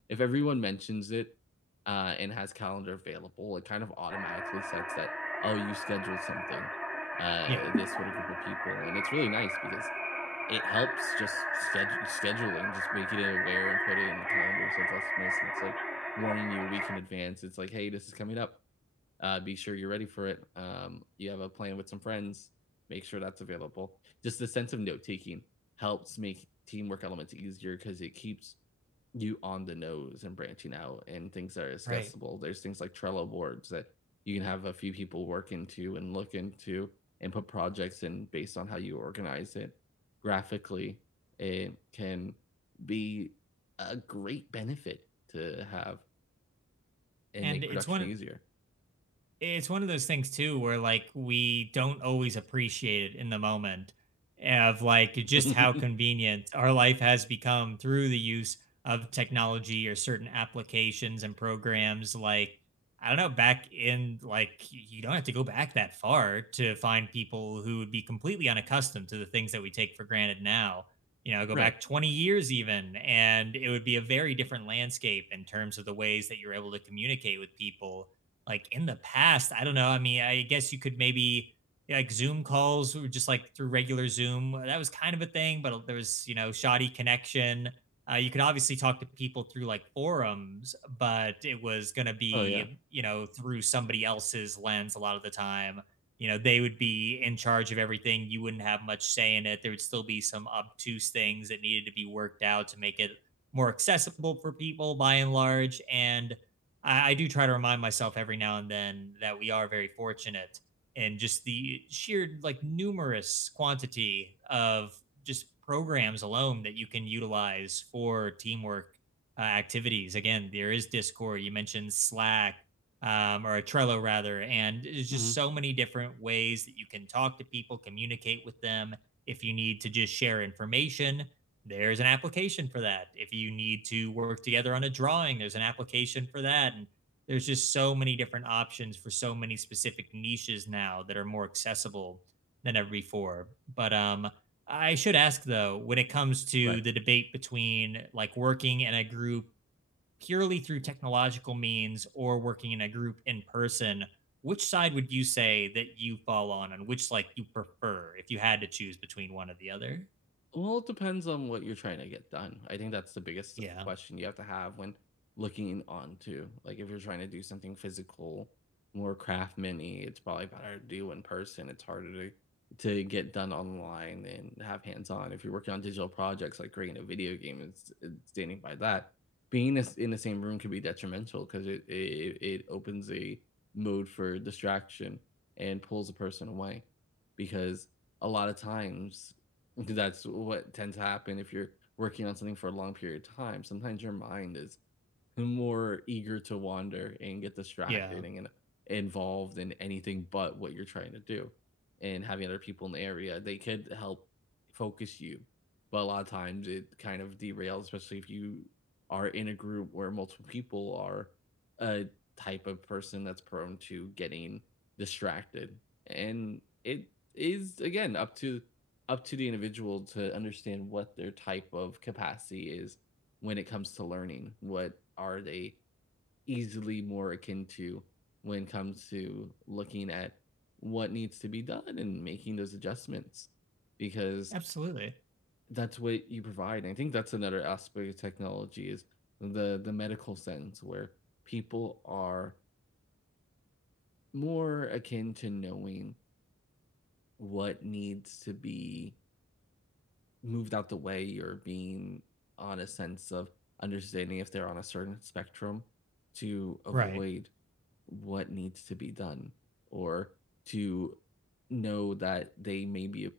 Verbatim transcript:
If everyone mentions it, uh, and has calendar available, it kind of automatically sets that, "Oh, you scheduled something, Yeah. uh, this with a group of people," and it's really nice because it helps just sched scheduling, just making it aware and put it in the calendar so it's less miss, and it's like warning you a week in advance. It's like, "Hey, this is coming up. Uh, be sure you're ready for it. Um, you have a plan with some friends, make sure that's available." Just the sense of note-taking helps make teamwork elements easier 'cause it keeps you on the nose and branching out and things that are Right. accessible. There's things like Trello boards that you can have a few people work into and look into and put projects in based on how you organize it graphically. It can be a great benefit to have and And make it's production one easier. it's one of those things too where, like, we don't always appreciate it in the moment of, like, just how convenient our life has become through the use of technology or certain applications and programs, like, I don't know, back in like, y you don't have to go back that far to find people who would be completely unaccustomed to the things that we take for granted now. You know, go Right. back twenty years even, and it would be a very different landscape in terms of the ways that you're able to communicate with people. Like, in the past, I don't know, I mean, I guess you could maybe like, Zoom calls were just, like, through regular Zoom, that was kind of a thing, but there was, you know, shoddy connection. Uh, you could obviously talk to people through, like, forums, but it was gonna Oh, yeah. be, you know, through somebody else's lens a lot of the time. You know, they would be in charge of everything, you wouldn't have much say in it, there would still be some obtuse things that needed to be worked out to make it more accessible for people by and large, and I I do try to remind myself every now and then that we are very fortunate in just the sheer, like, numerous quantity of just programs alone that you can utilize for teamwork, uh, activities. Again, there is Discord, you mentioned Slack, um, or Trello rather, and it's just Mhm. so many different ways that you can talk to people, communicate with them. If you need to just share information, there's an application for that. If you need to work together on a drawing, there's an application for that, and there's just so many different options for so many specific niches now that are more accessible than ever before. But, um, I should ask though, when it comes to Right. the debate between, like, working in a group purely through technological means or working in a group in person, which side would you say that you fall on, and which, like, you prefer if you had to choose between one or the other? Well, it depends on what you're trying to get done. I think that's the biggest Yeah. question you have to have when looking onto like, if you're trying to do something physical, more craft-many, it's probably better to do in person, it's harder to to get done online and have hands-on. If you're working on digital projects like creating a video game and s and standing by that, being this in the same room could be detrimental 'cause it it it opens a mode for distraction and pulls a person away. Because a lotta times, that's what tends to happen if you're working on something for a long period of time, sometimes your mind is more eager to wander and get Yeah. distracted and get involved in anything but what you're trying to do. And having other people in the area, they could help focus you, but a lotta times it kind of derails, especially if you are in a group where multiple people are a type of person that's prone to getting distracted. And it is, again, up to up to the individual to understand what their type of capacity is when it comes to learning. What are they easily more akin to when it comes to looking at what needs to be done and making those adjustments, because Absolutely. that's what you provide. I think that's another aspect of technology is the the medical sense where people are more akin to knowing what needs to be moved out the way or being on a sense of understanding if they're on a certain spectrum to Right. avoid what needs to be done or to know that they may be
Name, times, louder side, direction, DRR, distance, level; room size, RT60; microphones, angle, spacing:
voice 1, 0.1-1.3 1.9-5.1 5.4-6.7 7.2-9.9 10.5-15.7 16.2-18.5 19.2-22.5 22.9-23.9 24.2-25.4 25.8-28.5 29.1-33.8 34.3-36.9 37.2-39.7 40.2-41.0 41.4-42.3 42.8-43.3 43.8-45.0 45.3-46.0 47.3-48.3 55.4-55.8 71.5-71.7 92.3-92.7 125.1-125.4 146.6-146.8 160.5-164.9 165.4-168.5 168.9-172.3 172.8-179.0 179.5-183.4 183.7-185.2 185.6-186.8 187.4-187.8 188.2-189.3 189.8-191.7 192.0-194.7 195.4-198.5 198.9-201.5 202.0-204.2 204.7-205.4 205.9-208.7 209.1-211.3 211.8-212.1 212.4-214.6 215.0-215.8 216.1-216.6 216.8-217.1 217.3-218.6 219.1-222.9 223.4-225.7 226.5-228.0 228.4-230.3 230.8-233.5 234.0-234.5 235.7-239.0 239.4-241.1 241.5-242.5 244.3-246.1 247.4-249.1 250.4-252.2 252.6-253.5 253.8-255.8 256.3-257.4 258.1-259.5 259.9-260.3 260.7-261.2 261.7-263.3, left 3 dB, 35° left, 13 dB, 0.6 m, -37 dB
sound 1, 4.1-17.0, equal, ahead, 1.0 m, -34 dB
voice 2, 47.4-48.1 49.4-53.9 54.4-58.5 58.8-62.5 63.0-70.8 71.3-78.0 78.5-81.4 81.9-87.7 88.1-92.6 92.9-95.8 96.2-103.2 103.5-106.4 106.8-110.5 111.0-114.9 115.3-118.8 119.4-122.5 123.0-129.0 129.3-131.3 131.7-136.9 137.3-142.2 142.6-143.4 143.8-144.3 144.7-149.4 150.2-154.1 154.4-160.1 163.6-163.9 197.9-198.2 234.5-235.1 256.9-257.2, right 5 dB, 35° right, 13 dB, 0.7 m, -31 dB
21.0 x 9.5 x 2.9 m, 0.26 s
head